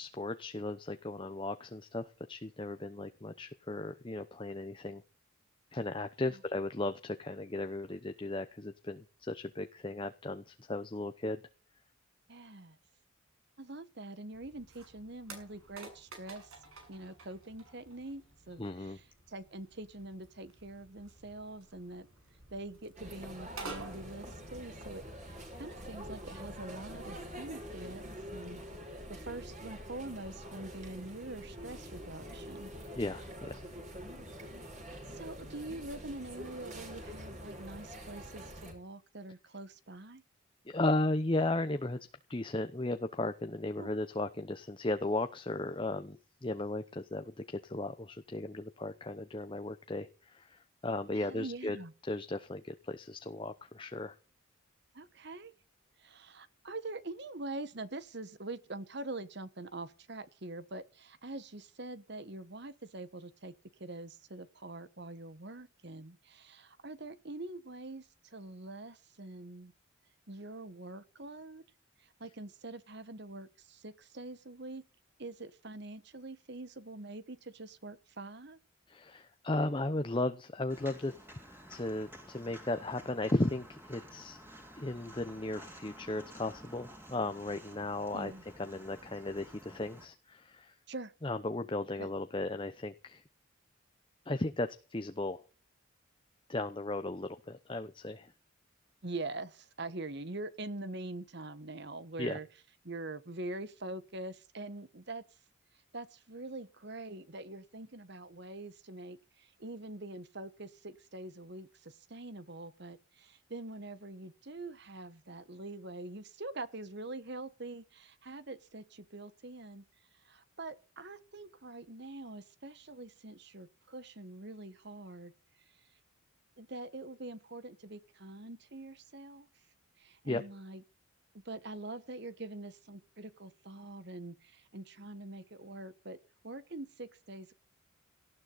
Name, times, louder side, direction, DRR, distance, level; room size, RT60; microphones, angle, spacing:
voice 1, 0.0-5.0 5.7-11.4 18.6-19.0 33.0-33.6 40.7-42.0 42.3-46.2 46.4-51.8 52.0-54.2 78.9-81.1 81.7-84.4 84.8-88.3 88.6-90.7 91.2-93.2 94.3-95.4 96.5-98.3 102.2-102.4 130.3-130.4, left 2 dB, 25° left, 9 dB, 0.7 m, -36 dB
voice 2, 12.3-12.8 13.6-16.5 16.9-22.1 22.5-28.0 28.3-28.6 29.1-32.7 34.9-40.2 43.8-43.9 51.1-51.9 54.9-55.5 56.0-69.7 70.3-71.6 72.0-74.8 75.2-78.6 88.1-88.4 90.9-91.1 92.0-92.1 99.0-102.5 102.8-105.2 105.9-119.8 120.2-125.3 126.6-129.5 130.0-130.8 131.4-136.2 136.4-137.5, right 2 dB, 50° right, 14 dB, 1.3 m, -44 dB
sound 1, 14.3-25.5, right 3 dB, 85° right, 7.4 m, -52 dB
sound 2, 23.0-38.7, equal, 35° right, 5.7 m, -46 dB
Walk footsteps, 80.7-90.0, right 1 dB, 10° right, 3.5 m, -52 dB
18.0 x 13.5 x 4.0 m, 0.37 s
head